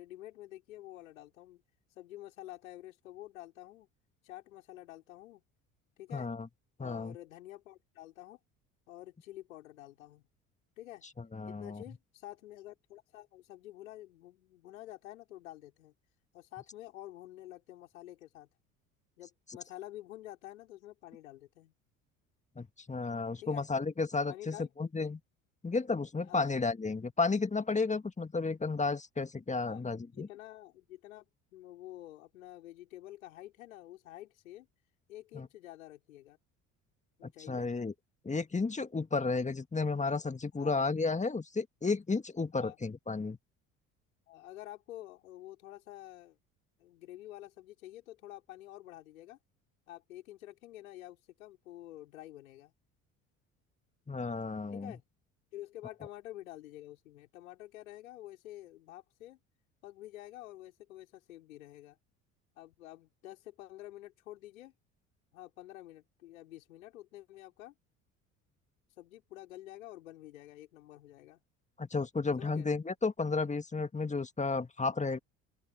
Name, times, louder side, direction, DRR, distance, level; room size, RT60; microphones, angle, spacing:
voice 1, 0.0-1.6 2.0-3.9 4.2-5.4 6.0-6.3 6.8-8.4 8.9-10.2 10.8-11.0 11.5-15.9 16.3-18.5 19.2-21.7 23.4-23.7 24.3-24.7 26.3-26.5 29.6-34.7 35.1-36.4 37.2-37.7 40.5-40.8 42.6-42.8 44.3-46.4 46.8-49.4 49.9-52.7 54.7-55.0 55.5-59.4 59.8-62.0 62.6-64.7 65.3-67.7 69.0-71.4 72.4-72.7, left 15 dB, 75° left, 5.6 m, -49 dB
voice 2, 6.1-6.5 6.8-7.1 11.3-11.8 22.6-25.2 25.6-30.3 35.3-35.5 37.2-37.9 38.3-43.4 54.1-54.9 71.8-75.2, left 4 dB, 15° left, 2.0 m, -33 dB
open air
figure-of-eight pair, 60°, 41 cm